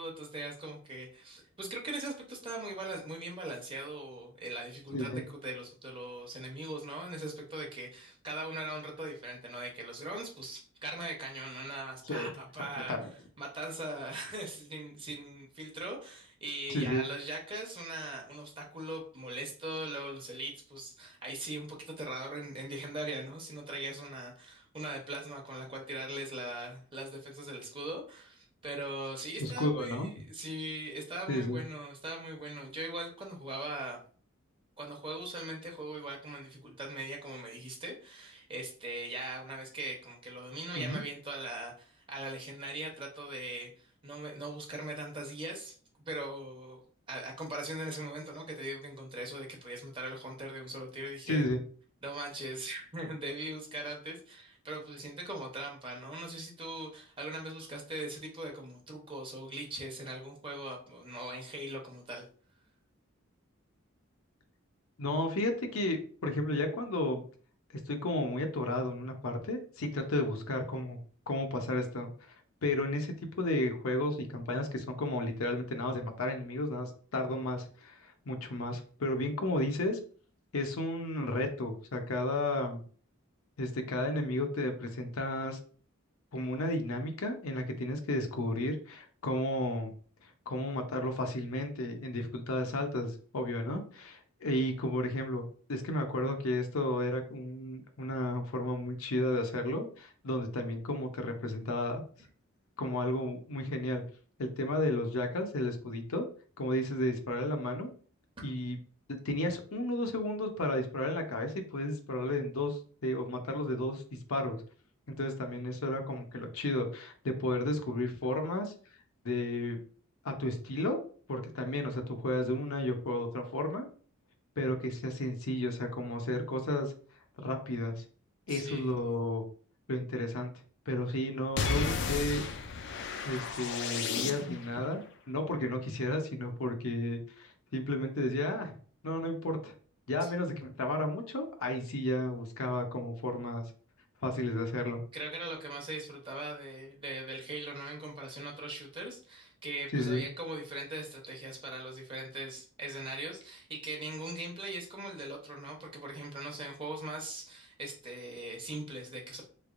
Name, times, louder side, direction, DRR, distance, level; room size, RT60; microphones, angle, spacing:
voice 1, 0.0-12.9 13.4-34.0 34.8-45.7 46.1-46.8 47.1-51.4 52.0-62.3 128.5-129.1 140.2-140.3 145.1-159.4, right 1 dB, 25° right, 0 dB, 0.9 m, -40 dB
voice 2, 4.9-5.2 12.1-12.3 12.6-13.0 16.7-17.0 29.4-30.1 31.3-31.6 40.7-41.0 51.3-51.6 65.0-67.2 67.9-71.0 71.3-72.1 72.6-80.0 80.5-82.8 83.6-85.6 86.3-89.9 90.5-102.0 102.8-104.0 104.4-106.2 106.6-107.9 108.4-108.8 109.2-114.0 114.3-114.6 115.1-118.7 119.2-119.8 120.2-121.0 121.3-123.8 124.6-126.9 127.4-128.0 128.5-129.4 129.9-130.5 130.9-132.4 133.2-138.7 139.0-139.7 140.1-143.6 144.2-145.0 149.9-150.2, left 1 dB, 85° left, 5 dB, 0.7 m, -33 dB
sound 1, 131.6-134.8, left 5 dB, 55° left, 0.4 m, -33 dB
3.5 x 3.2 x 2.5 m, 0.43 s
head